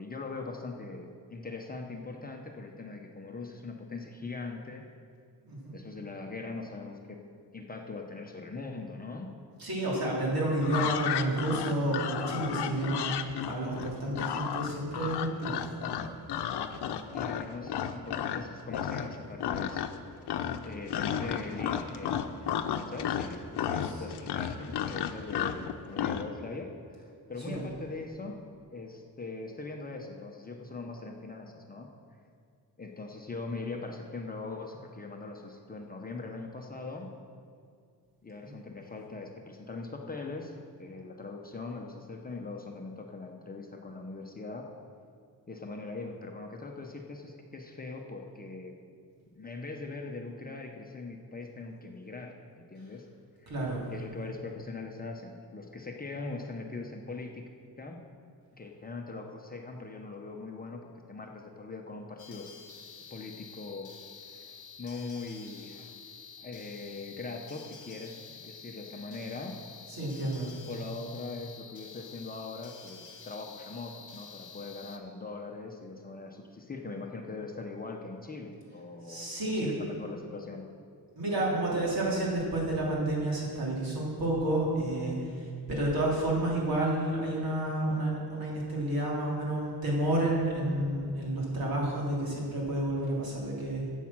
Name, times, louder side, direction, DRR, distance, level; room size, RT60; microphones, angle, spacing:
voice 1, 0.0-4.8 5.7-7.2 7.5-9.3 17.1-19.8 20.6-23.4 23.7-31.9 32.8-37.1 38.2-44.7 45.5-48.8 49.3-53.1 53.4-57.5 57.8-58.0 58.6-62.5 63.1-63.9 64.3-65.9 66.4-69.6 70.7-80.6, left 3 dB, 20° left, 1 dB, 0.8 m, -41 dB
voice 2, 5.4-5.7 9.6-13.1 13.5-15.7 27.5-27.6 38.4-38.5 53.5-53.8 70.0-70.5 79.1-79.7 81.2-93.9, right 1 dB, 60° right, -4 dB, 3.3 m, -30 dB
sound 1, 10.6-18.4 18.7-19.1 19.4-20.0 20.3-26.3, left 9 dB, 80° left, 0.7 m, -33 dB
sound 2, 62.2-75.0, left 6 dB, 50° left, 1.3 m, -49 dB
10.5 x 7.3 x 7.4 m, 2.3 s
wide cardioid pair, 155°, 39 cm